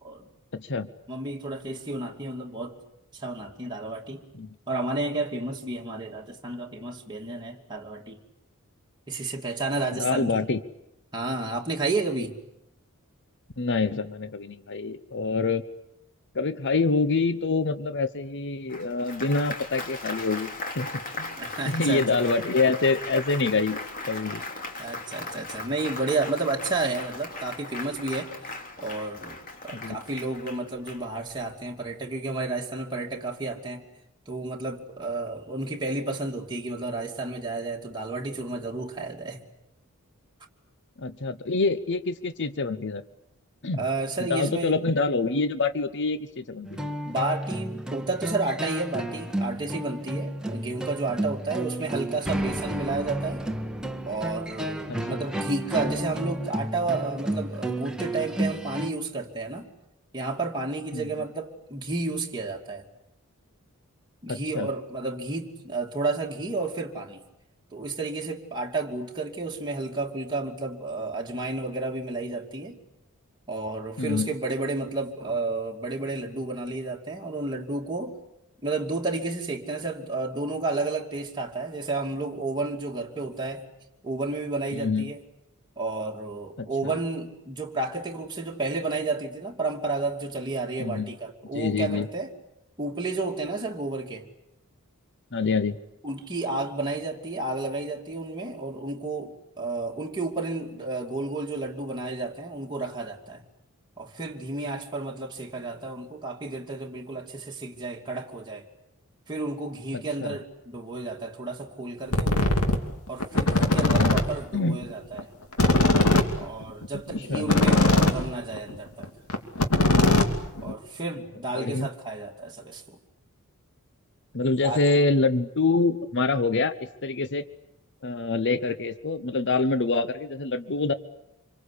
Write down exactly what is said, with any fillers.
और अच्छा। मम्मी थोड़ा टेस्टी बनाती है, मतलब बहुत अच्छा बनाती है दाल बाटी। और हमारे यहाँ क्या फेमस भी है, हमारे राजस्थान का फेमस व्यंजन है दाल बाटी, इसी से पहचान है दाल राजस्थान की। बाटी। हाँ, आपने खाई है कभी? नहीं सर, मैंने कभी नहीं खाई। और कभी खाई होगी तो मतलब ऐसे ही अ, बिना पता के खाई होगी। अच्छा ये अच्छा दाल बाटी ऐसे ऐसे नहीं खाई कभी भी। अच्छा अच्छा अच्छा, नहीं बढ़िया, मतलब अच्छा है, मतलब काफ़ी फेमस भी है। और जी। काफ़ी लोग मतलब जो बाहर से आते हैं पर्यटक, क्योंकि हमारे राजस्थान में पर्यटक काफ़ी आते हैं, तो मतलब अ, उनकी पहली पसंद होती है कि मतलब राजस्थान में जाया जाए तो दाल बाटी चूरमा जरूर खाया जाए। अच्छा, तो ये ये किस किस चीज से बनती है अ, सर सर? ये दाल तो चलो अपनी इसमें दाल होगी, ये जो बाटी होती है ये किस चीज से बनती है? बाटी होता तो सर आटा ही है, बाटी आटे से ही बनती है, गेहूं का जो आटा होता है उसमें हल्का सा बेसन मिलाया जाता है। और अच्छा। मतलब घी का, जैसे हम लोग आटा अ, मतलब गूंथते टाइम पे हम पानी यूज़ करते हैं ना, यहाँ पर पानी की जगह हम्म। मतलब घी यूज़ किया जाता है। घी, अच्छा। और मतलब घी, अ, थोड़ा सा घी और फिर पानी। तो इस तरीके से आटा गूंथ करके उसमें हल्का फुल्का मतलब अ, अजवाइन वगैरह भी मिलाई जाती है। और फिर उसके हम्म। बड़े बड़े मतलब बड़े बड़े लड्डू बना लिए जाते हैं, और उन लड्डू को मतलब दो तरीके से सेकते हैं सर, अ, दोनों का अलग अलग टेस्ट आता है। जैसे हम लोग ओवन जो घर पे होता है, ओवन में भी बनाई जाती हम्म। है। और अच्छा। ओवन जो प्राकृतिक रूप से जो पहले बनाई जाती थी ना, परंपरागत जो चली आ रही है हम्म। बाटी का, जी वो जी क्या जी। करते हैं, उपले जो होते हैं ना सर गोबर के, हाँ जी हाँ जी। उनकी आग बनाई जाती है, आग लगाई जाती है उनमें, और उनको अ, उनके ऊपर इन गोल गोल जो लड्डू बनाए जाते हैं उनको रखा जाता है। और फिर धीमी आंच पर मतलब सेका जाता है उनको काफी देर तक, जब बिल्कुल अच्छे से सिक जाए, कड़क हो जाए, फिर उनको घी के अच्छा। अंदर डुबोया जाता है, थोड़ा सा खोल करके उनको, और फिर घी के अंदर प्रॉपर डुबोया जाता है। और जब तक घी अच्छा। उनमें रम ना जाए अंदर तक, और फिर दाल के बढ़िया। साथ खाया जाता है सर इसको। मतलब जैसे दाल, लड्डू हमारा हो गया इस तरीके से, अ, ले करके इसको मतलब दाल में डुबा करके जैसे लड्डू को दा-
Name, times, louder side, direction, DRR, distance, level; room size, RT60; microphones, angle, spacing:
voice 1, 0.5-0.9 4.4-4.5 9.9-10.6 13.6-15.6 16.3-20.9 21.2-21.3 21.7-23.8 24.1-24.4 29.7-30.0 41.0-43.0 43.6-43.8 44.2-46.8 54.9-55.0 60.9-61.0 64.3-64.7 74.0-74.3 84.7-85.1 86.6-86.7 90.8-91.1 91.5-92.1 95.3-95.8 109.9-110.4 113.8-114.2 114.5-114.8 117.3-117.5 121.5-121.9 124.3-126.7 127.0-127.4 128.0-130.9, left 3 dB, 55° left, 12 dB, 1.0 m, -26 dB
voice 2, 1.1-2.8 3.1-4.2 4.7-8.2 9.1-10.4 11.1-12.4 21.4-22.2 24.4-24.5 24.8-28.3 28.8-33.8 34.3-39.4 43.7-44.8 47.0-53.4 54.1-59.7 60.1-62.8 64.2-67.2 67.7-72.8 73.5-78.2 78.6-83.6 84.0-85.2 85.8-92.3 92.8-94.3 96.0-103.4 104.0-108.6 109.3-112.6 113.1-115.3 116.4-119.1 120.6-123.0 124.6-124.8, right 3 dB, 20° right, -1 dB, 2.8 m, -31 dB
Applause, 18.7-31.4, left 2 dB, 40° left, 3.2 m, -38 dB
sound 1, 46.7-58.9, right 1 dB, 5° right, 1.5 m, -32 dB
sound 2, 112.1-112.8 113.2-114.2 114.5-114.6 114.8-114.9 115.2-115.3 115.5-118.2 118.5-118.7 119.0-119.1 119.3-120.7, left 2 dB, 85° left, 3.0 m, -20 dB
26.5 x 25.0 x 8.5 m, 0.85 s
head